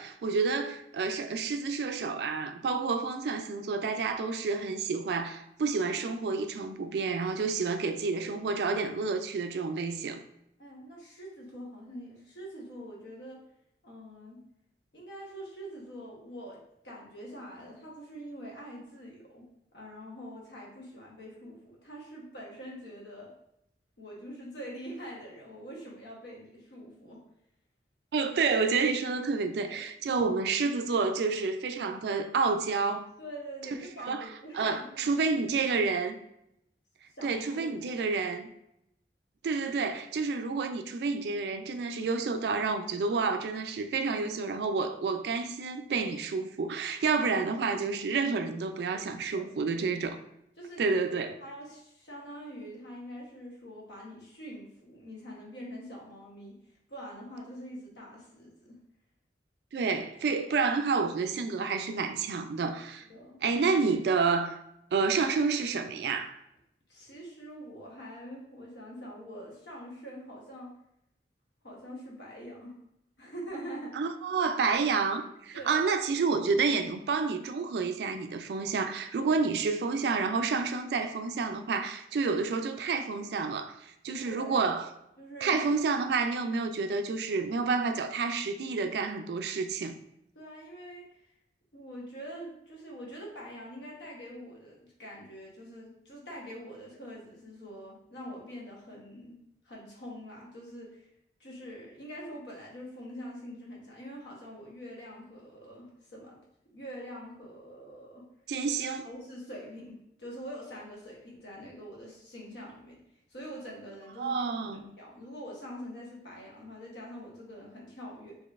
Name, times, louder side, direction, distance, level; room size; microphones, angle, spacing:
voice 1, 0.0-10.2 28.1-33.1 34.0-34.3 34.5-36.2 37.2-38.5 39.4-50.2 50.8-51.4 59.7-63.1 63.4-64.6 64.9-66.4 73.9-84.9 85.4-89.9 108.5-109.1 114.2-114.9, right 4 dB, 65° right, 0.3 m, -29 dB
voice 2, 10.6-13.4 13.8-14.4 14.9-19.4 19.7-23.3 24.0-27.2 29.7-29.9 33.2-35.4 35.7-35.8 37.1-38.2 43.0-43.2 48.9-49.5 50.6-50.9 51.4-56.6 56.9-58.8 63.1-63.4 66.9-70.7 71.6-72.8 73.2-74.0 75.5-75.8 79.2-79.4 84.1-84.7 85.2-85.7 90.3-91.1 91.7-99.4 99.6-101.0 101.4-106.4 106.7-108.2 109.0-113.0 113.3-114.4 114.7-118.4, equal, 75° left, 1.0 m, -44 dB
3.8 x 2.9 x 2.4 m
head